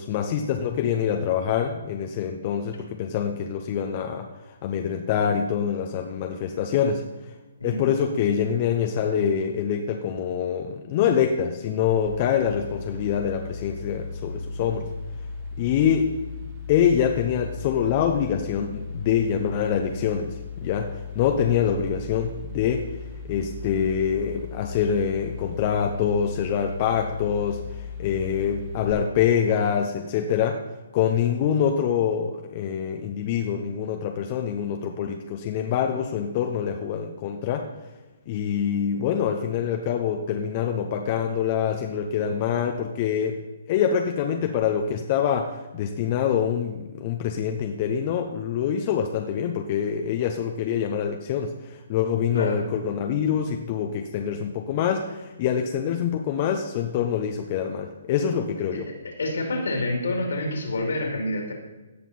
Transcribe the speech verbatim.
masistas no querían ir a trabajar en ese entonces porque pensaban que los iban a amedrentar y todo en las manifestaciones. Es por eso que Yanine Áñez sale electa como, no electa, sino cae la responsabilidad de la presidencia sobre sus hombros. Y ella tenía solo la obligación de llamar a elecciones, ¿ya? No tenía la obligación de este, hacer eh, contratos, cerrar pactos, eh, hablar pegas, etcétera, con ningún otro eh, individuo, ninguna otra persona, ningún otro político. Sin embargo, su entorno le ha jugado en contra y bueno, al final y al cabo terminaron opacándola, haciéndole quedar mal, porque ella prácticamente para lo que estaba destinado un, un presidente interino lo hizo bastante bien, porque ella solo quería llamar a elecciones. Luego vino el coronavirus y tuvo que extenderse un poco más, y al extenderse un poco más su entorno le hizo quedar mal. Eso es lo que creo yo. Es que aparte del entorno también quiso volver a candidata.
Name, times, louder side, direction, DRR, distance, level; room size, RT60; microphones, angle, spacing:
voice 1, 0.0-4.3 4.6-7.1 7.6-14.9 15.6-16.1 16.7-22.8 23.3-30.6 30.9-37.7 38.3-43.4 43.7-58.9, left 8 dB, 35° left, 4 dB, 0.9 m, -25 dB
sound 1, 12.1-28.9, left 4 dB, 30° right, 1.6 m, -36 dB
voice 2, 52.3-52.6 58.9-61.5, left 2 dB, 75° left, 1 dB, 3.0 m, -27 dB
16.5 x 5.7 x 4.4 m, 1.1 s
hypercardioid pair, 140°, 0 cm